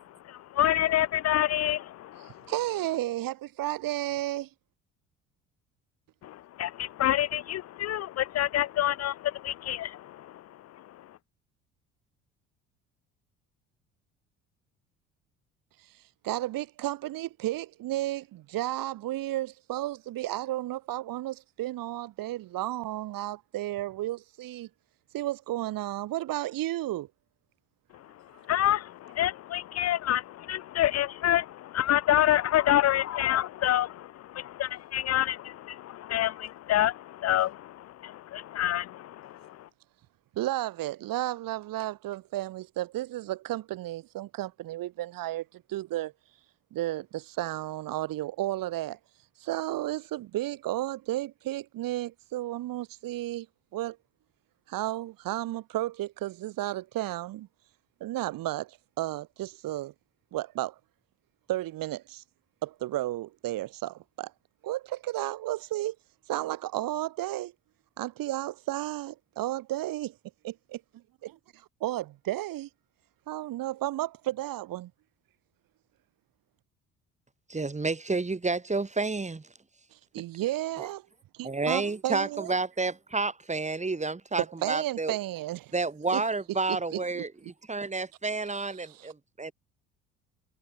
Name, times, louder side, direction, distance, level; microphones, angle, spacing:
voice 1, 0.6-2.5 6.2-10.4 10.7-10.8 28.5-39.7, left 13 dB, 40° left, 0.7 m, -27 dB
voice 2, 2.5-4.5 16.2-24.7 25.1-27.1 40.3-46.1 46.7-49.0 49.4-53.5 53.7-54.0 54.7-57.5 58.0-59.9 60.3-60.7 61.5-62.2 62.6-64.3 64.6-66.0 66.3-67.5 68.0-70.2 70.4-70.8 71.8-72.7 73.3-74.9 80.1-81.0 81.4-82.5 84.6-85.7 86.1-86.2 86.9-87.2 88.8-89.1, right 15 dB, 55° right, 6.0 m, -33 dB
voice 3, 77.5-79.4 80.8-80.9 81.4-85.2 85.7-87.3 87.7-89.5, right 3 dB, 15° right, 5.2 m, -30 dB
figure-of-eight pair, 55°, 41 cm